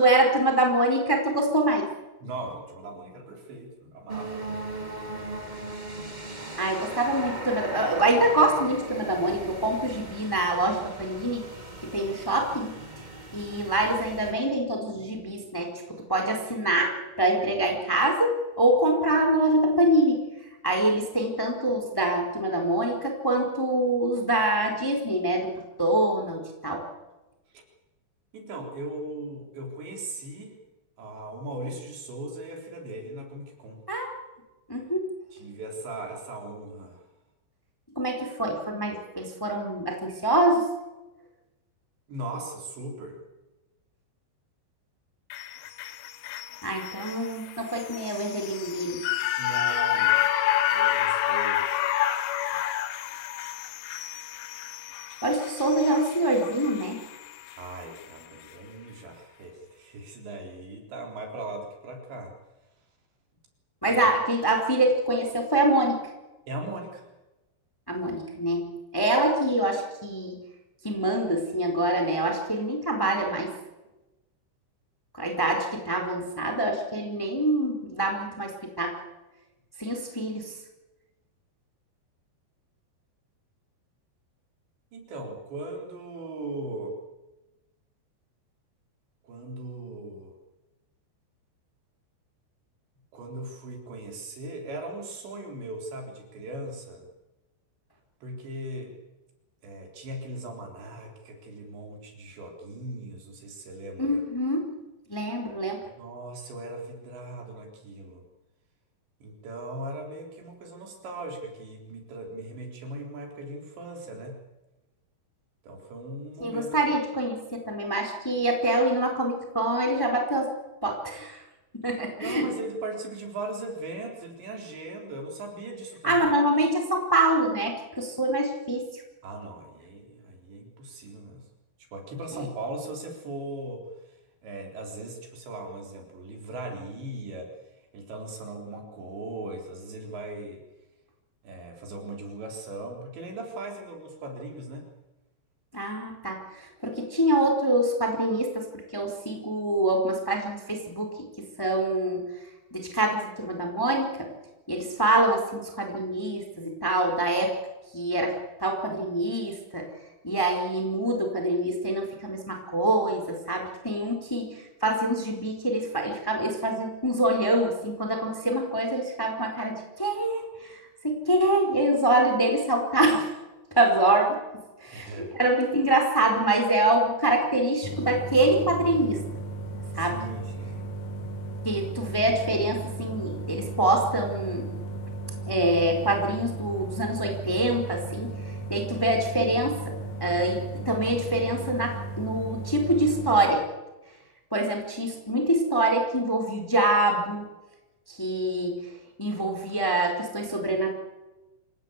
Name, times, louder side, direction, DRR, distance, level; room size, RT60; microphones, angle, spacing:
voice 1, 0.0-1.9 6.6-11.4 11.8-12.8 13.3-20.3 20.6-25.5 25.8-26.9 33.9-34.2 34.7-35.1 37.9-40.7 46.6-49.0 55.2-57.0 63.8-66.0 67.9-70.3 70.8-73.5 75.1-79.0 79.8-80.5 104.0-104.7 105.1-105.8 116.4-120.5 120.8-121.4 121.7-122.5 126.0-128.9 145.7-146.4 146.8-148.7 148.9-152.2 152.7-154.3 154.7-157.6 157.9-159.9 160.2-173.3 173.7-174.4 174.8-179.2 179.9-180.2 181.6-184.7 185.5-188.3 188.7-189.9 190.2-193.7 194.5-197.5 198.1-198.9 199.2-200.9, right 1 dB, 5° left, 3 dB, 3.5 m, -25 dB
voice 2, 2.2-4.4 27.5-27.6 28.3-30.5 31.0-33.8 35.3-37.0 42.1-43.2 49.4-51.7 57.6-62.3 63.9-64.0 66.5-67.0 84.9-87.0 89.2-90.3 93.1-97.1 98.2-99.0 99.6-104.2 105.8-108.3 109.2-114.4 115.6-116.7 122.2-126.3 129.2-131.4 131.9-137.5 137.9-140.6 141.4-144.9 174.9-175.4 179.9-180.9, right 2 dB, 70° right, 2 dB, 6.2 m, -38 dB
sound 1, 4.1-14.3, right 2 dB, 15° right, 1.5 m, -38 dB
sound 2, 45.3-57.6 58.0-58.1, left 13 dB, 75° left, 3.1 m, -29 dB
sound 3, 177.8-193.4, right 2 dB, 55° left, 2.3 m, -35 dB
27.0 x 17.0 x 8.4 m, 1.0 s
omnidirectional pair, 5.4 m